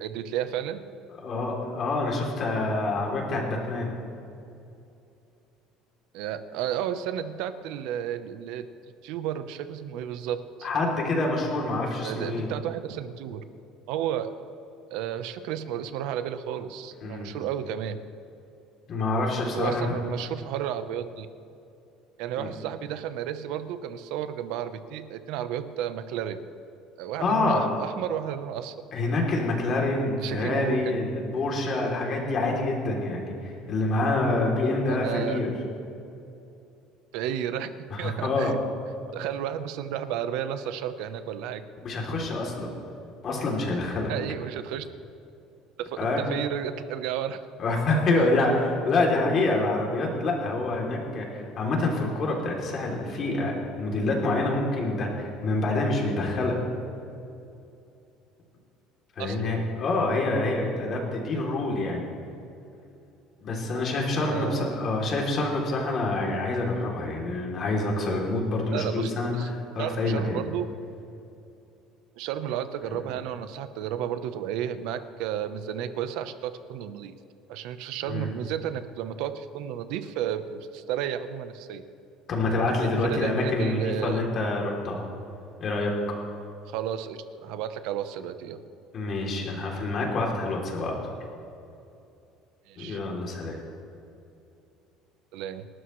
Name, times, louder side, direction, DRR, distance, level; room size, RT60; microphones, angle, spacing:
voice 1, 0.0-0.8 6.1-8.6 9.0-10.7 12.0-13.4 13.9-14.3 14.9-18.0 19.5-21.3 22.2-26.4 27.0-28.7 30.2-31.0 34.9-35.4 37.1-38.6 39.1-41.6 44.1-44.8 45.8-47.4 48.2-48.3 59.2-59.6 64.0-64.7 68.7-69.5 69.8-70.7 72.2-77.1 77.5-81.8 82.8-84.3 86.7-88.6 92.7-93.0 95.3-95.7, right 10 dB, 70° right, 10 dB, 0.9 m, -32 dB
voice 2, 1.2-3.9 10.6-12.5 17.0-17.3 18.9-19.9 22.4-22.5 27.2-27.6 28.9-35.5 37.9-38.5 41.8-42.7 43.2-44.1 46.0-46.2 47.6-56.6 59.2-62.1 63.4-69.3 69.7-70.4 72.9-73.0 78.1-78.3 82.3-85.1 85.6-85.9 88.9-91.0 92.8-93.6, left 2 dB, 35° left, -1 dB, 3.0 m, -27 dB
28.5 x 12.5 x 3.2 m, 2.7 s
cardioid pair, 165°, 0 cm